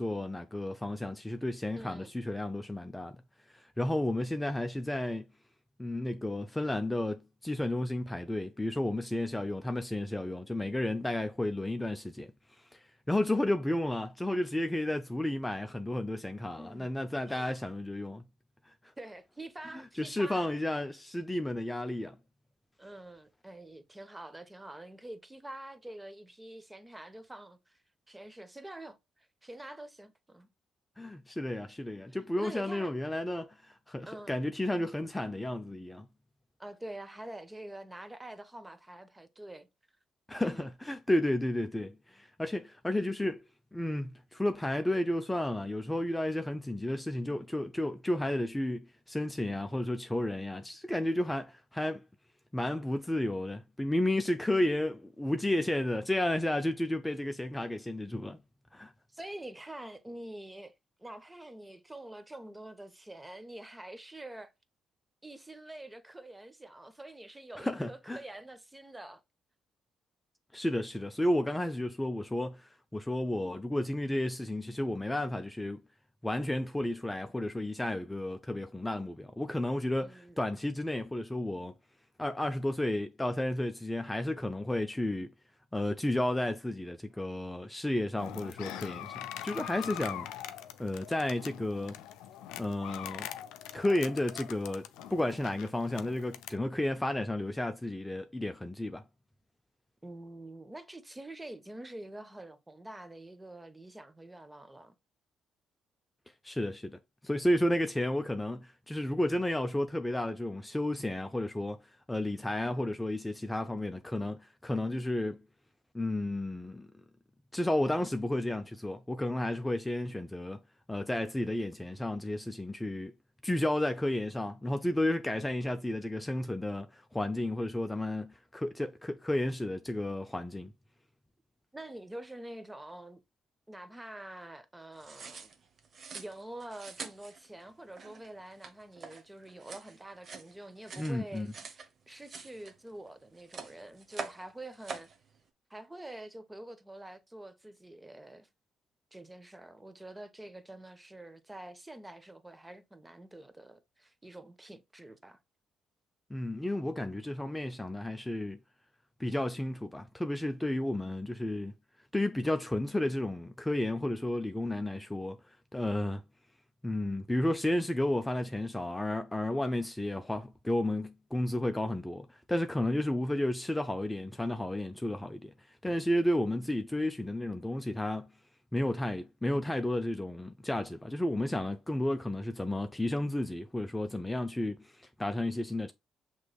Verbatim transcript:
做哪个方向，其实对显卡的需求量都是蛮大的。然后我们现在还是在嗯那个芬兰的计算中心排队，比如说我们实验室要用，他们实验室要用，就每个人大概会轮一段时间。然后之后就不用了，之后就直接可以在组里买很多很多显卡了。那那在大家想用就用，对，批发就释放一下师弟们的压力啊。嗯，哎，也挺好的，挺好的。你可以批发这个一批显卡，就放实验室随便用，谁拿都行。嗯，是的呀，是的呀，就不用像那种原来的很感觉听上去很惨的样子一样。啊，对呀，还得这个拿着爱的号码牌排队。对对对对对。而且而且就是，嗯，除了排队就算了，有时候遇到一些很紧急的事情就，就就就还得去申请呀，或者说求人呀，其实感觉就还还蛮不自由的。明明是科研无界限的，这样一下就就就被这个显卡给限制住了。所以你看，你哪怕你中了这么多的钱，你还是一心为着科研想，所以你是有一颗科研的心的。是的，是的，所以我刚开始就说，我说，我说我如果经历这些事情，其实我没办法，就是完全脱离出来，或者说一下有一个特别宏大的目标。我可能我觉得短期之内，或者说我二二十多岁到三十岁之间，还是可能会去呃聚焦在自己的这个事业上，或者说科研上，就是还是想呃在这个呃科研的这个不管是哪一个方向，在这个整个科研发展上留下自己的一点痕迹吧。嗯，那这其实这已经是一个很宏大的一个理想和愿望了。是的，是的，所以所以说那个钱，我可能就是如果真的要说特别大的这种休闲啊，或者说呃理财啊，或者说一些其他方面的，可能可能就是嗯，至少我当时不会这样去做，我可能还是会先选择呃在自己的眼前上这些事情去聚焦在科研上，然后最多就是改善一下自己的这个生存的环境，或者说咱们科这科科研室的这个环境。那你就是那种哪怕嗯、呃、赢了这么多钱，或者说未来哪怕你就是有了很大的成就，你也不会失去自我的那种人，嗯嗯、就是还会很还会就回过头来做自己这件事儿。我觉得这个真的是在现代社会还是很难得的一种品质吧。嗯，因为我感觉这方面想的还是比较清楚吧，特别是对于我们就是对于比较纯粹的这种科研或者说理工男来说，呃，嗯，比如说实验室给我发的钱少，而而外面企业花给我们工资会高很多，但是可能就是无非就是吃的好一点，穿的好一点，住的好一点，但是其实对我们自己追寻的那种东西，它没有太没有太多的这种价值吧，就是我们想的更多的可能是怎么提升自己，或者说怎么样去达成一些新的。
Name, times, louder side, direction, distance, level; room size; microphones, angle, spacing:
voice 1, 0.0-3.2 3.5-5.2 5.8-12.3 12.7-18.2 18.7-18.8 20.0-22.2 31.0-36.1 40.3-43.4 43.7-52.0 52.5-58.4 58.7-58.9 67.6-68.2 70.5-75.8 76.2-81.7 82.2-85.3 85.7-89.1 89.4-90.3 90.8-92.0 92.6-93.3 93.7-99.0 106.4-107.0 107.2-111.8 112.1-115.4 115.9-116.9 117.5-120.6 120.9-123.1 123.4-130.7 141.0-141.5 156.3-158.6 159.2-161.7 162.1-165.4 165.7-166.2 166.8-175.5 175.8-178.3 178.7-185.9, left 1 dB, 10° left, 0.5 m, -32 dB
voice 2, 1.8-2.1 16.5-16.9 17.2-17.6 19.0-20.5 22.8-27.8 28.1-30.5 32.1-32.9 34.1-34.4 36.6-39.7 40.3-40.7 59.1-60.7 61.0-64.5 65.2-69.2 80.0-80.4 100.0-104.9 131.7-133.2 133.7-135.5 136.1-145.1 145.7-148.5 149.1-155.4, right 1 dB, 15° right, 0.8 m, -46 dB
sound 1, 88.2-96.6, left 11 dB, 80° left, 0.4 m, -43 dB
sound 2, 134.9-141.9 142.2-143.1 143.4-144.5 144.7-145.2, right 5 dB, 55° right, 0.9 m, -45 dB
6.2 x 3.1 x 2.3 m
supercardioid pair, 55°, 0 cm